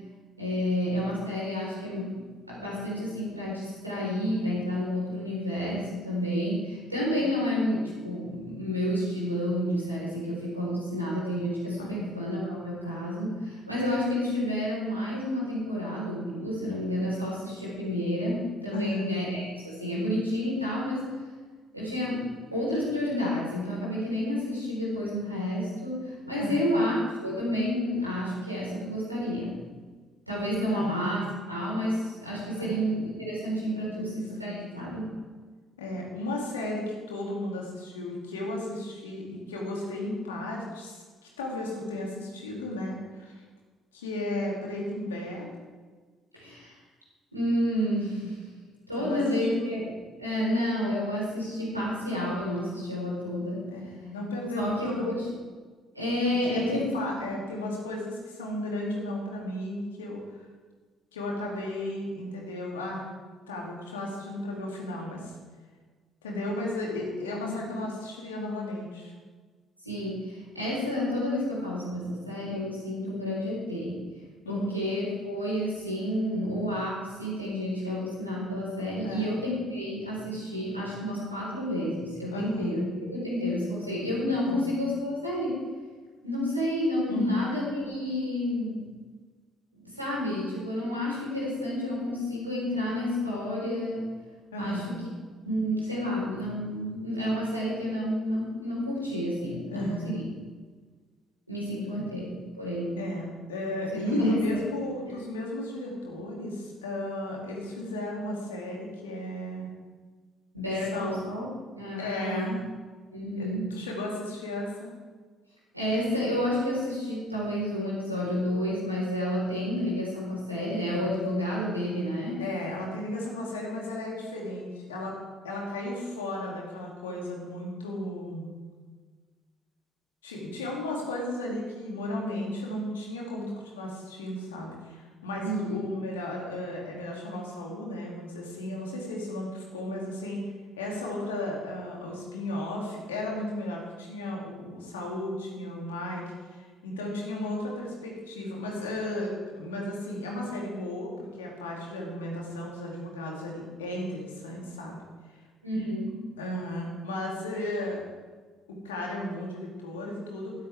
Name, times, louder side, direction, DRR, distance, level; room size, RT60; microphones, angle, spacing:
voice 1, 0.4-21.1 21.7-29.6 30.3-35.2 46.3-46.8 47.3-48.4 48.9-49.9 50.2-53.7 54.5-55.3 55.9-57.2 67.4-67.8 69.8-74.0 74.5-82.9 83.1-85.6 86.2-88.8 89.8-94.1 94.6-94.9 95.4-100.2 101.5-103.0 103.9-104.6 110.5-111.4 111.8-112.5 113.1-113.7 115.7-122.4 135.4-135.8 155.6-156.2, left 1 dB, 90° right, -6 dB, 4.4 m, -30 dB
voice 2, 18.7-19.1 26.4-26.8 30.7-31.0 32.6-32.8 33.8-34.5 35.8-43.4 43.9-45.5 49.0-49.2 49.5-49.7 53.7-55.1 56.5-60.2 61.1-63.1 63.5-65.3 66.2-69.1 74.4-74.8 79.0-79.3 82.3-82.8 84.4-84.7 87.1-87.4 94.5-94.9 99.7-100.2 102.9-109.7 110.9-111.2 112.0-112.6 113.4-114.9 122.4-125.1 125.4-128.6 130.2-133.5 133.7-140.4 140.8-155.0 156.4-158.0 158.7-160.5, left 1 dB, 75° left, -1 dB, 2.7 m, -34 dB
18.0 x 13.5 x 3.6 m, 1.4 s
figure-of-eight pair, 45°, 0 cm